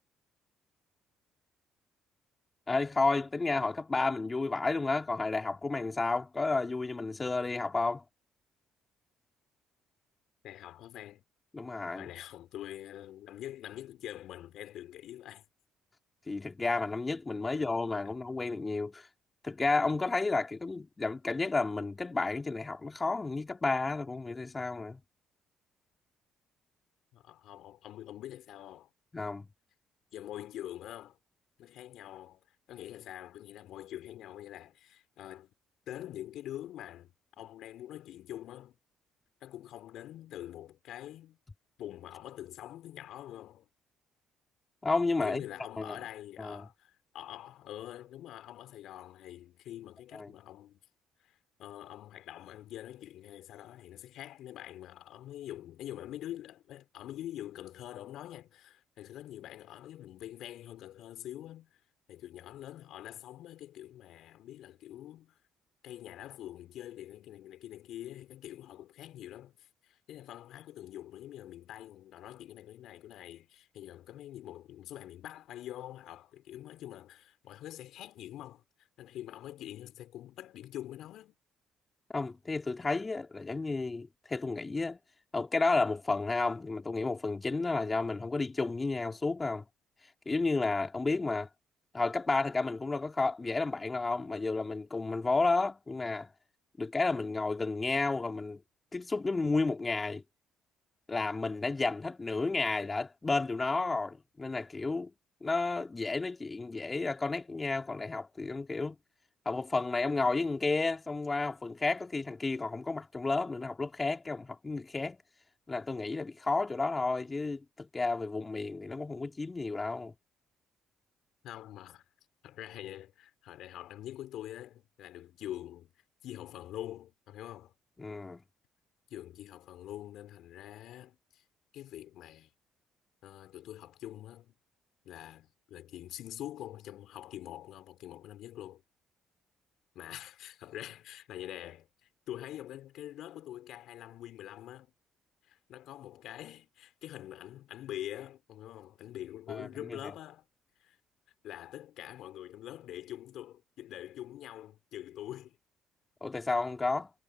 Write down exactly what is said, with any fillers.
Ê, Khôi, tính ra hồi cấp ba mình vui vãi luôn á, còn hồi đại học của mày sao? Có ờ, vui như mình xưa đi học không? Đại học hả Phan? Đúng Hồi rồi. đại học tôi ờ, năm nhất năm nhất tôi chơi một mình, Phan tự kỷ vậy. Thì thực ra mà năm nhất mình mới vô mà cũng đâu quen được nhiều. Thực ra ông có thấy là kiểu cảm, cảm giác là mình kết bạn trên đại học nó khó hơn với cấp ba á, tôi cũng không hiểu tại sao nữa. Ờ, không ông, ông, biết- ông biết tại sao không? Không. Do môi trường á, không nó khác nhau. Có nghĩa là sao? Có nghĩa là môi trường khác nhau, có nghĩa là ờ, đến những cái đứa mà ông đang muốn nói chuyện chung á, nó cũng không đến từ một cái vùng mà ông đã từng sống từ nhỏ, đúng không? Không, nhưng mà Giống ý như là ông là ở đây ờ, ở ở ừ, đúng rồi, ông ở Sài Gòn thì khi mà cái cách mà ông ờ, ông hoạt động, ăn chơi, nói chuyện hay sau đó thì nó sẽ khác với mấy bạn mà ở mấy vùng, ví dụ mà mấy đứa ở mấy dưới ví dụ Cần Thơ đồ ông nói nha, thì sẽ có nhiều bạn ở mấy cái vùng ven ven hơn Cần Thơ xíu á, thì từ nhỏ đến lớn họ đã sống với cái kiểu mà ông biết là kiểu cây nhà lá vườn chơi thì này, kia này, này kia này kia thì cái kiểu của họ cũng khác nhiều lắm. Thế là văn hóa của từng vùng nữa, giống như là miền Tây họ nói chuyện cái này cái này cái này, thì giờ có mấy một, một số bạn miền Bắc bay vô học thì kiểu nói chung là mọi thứ sẽ khác nhiều, đúng không? Nên khi mà ông nói chuyện sẽ cũng ít điểm chung với nó lắm. không, thế tôi thấy á, là giống như theo tôi nghĩ á, ờ, cái đó là một phần hay không, nhưng mà tôi nghĩ một phần chính đó là do mình không có đi chung với nhau suốt không. Kiểu giống như là ông biết mà, hồi cấp ba thì cả mình cũng đâu có khó, dễ làm bạn đâu không, mà dù là mình cùng thành phố đó nhưng mà được cái là mình ngồi gần nhau rồi mình tiếp xúc với nguyên một ngày, là mình đã dành hết nửa ngày đã bên tụi nó rồi, nên là kiểu nó dễ nói chuyện, dễ uh, connect với nhau. Còn đại học thì ông kiểu học một phần này ông ngồi với người kia, xong qua học phần khác có khi thằng kia còn không có mặt trong lớp nữa, nó học lớp khác cái ông học với người khác, là tôi nghĩ là bị khó chỗ đó thôi, chứ thực ra về vùng miền thì nó cũng không có chiếm nhiều đâu. Không mà thật ra nha, hồi đại học năm nhất của tôi á là được trường chia học phần luôn, ông hiểu không? Ừ. Trường chia học phần luôn nên thành ra cái việc mà ờ, tụi tôi học chung á là là chuyện xuyên suốt luôn trong học kỳ một, học kỳ một của năm nhất luôn. Mà thật ra là vậy nè, tôi thấy trong cái cái rớt của tôi K hai lăm Q mười lăm á, nó có một cái cái hình ảnh ảnh bìa á, ông hiểu không? Ảnh bìa của, của À, group lớp nghe. á, là tất cả mọi người trong lớp để chung tôi để chung với nhau trừ tôi. Ủa tại sao không có?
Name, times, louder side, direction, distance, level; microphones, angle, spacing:
voice 1, 2.7-8.0 11.5-12.1 16.3-19.1 19.4-25.0 29.1-29.5 44.8-45.4 45.8-46.0 46.4-46.6 50.1-50.3 82.1-85.0 85.3-89.6 90.2-91.5 91.9-96.3 96.8-98.6 98.9-100.2 101.1-105.1 105.4-109.0 109.4-115.2 115.7-120.1 128.0-128.4 149.6-149.7 156.2-157.1, left 3 dB, 25° left, 3.3 m, -31 dB
voice 2, 10.4-11.2 11.9-15.5 17.4-17.6 18.0-18.1 27.1-28.9 30.1-31.2 31.6-35.5 35.9-38.8 39.4-41.4 41.8-43.7 45.2-50.8 51.2-61.8 62.1-65.4 65.8-78.6 79.0-81.4 121.4-122.0 122.4-125.9 126.2-127.7 129.1-131.4 131.7-132.5 133.2-134.6 135.0-138.8 139.9-141.9 142.3-144.9 145.5-150.5 150.8-151.0 151.4-155.6, left 12 dB, 65° left, 4.0 m, -45 dB
hypercardioid pair, 50°, 0 cm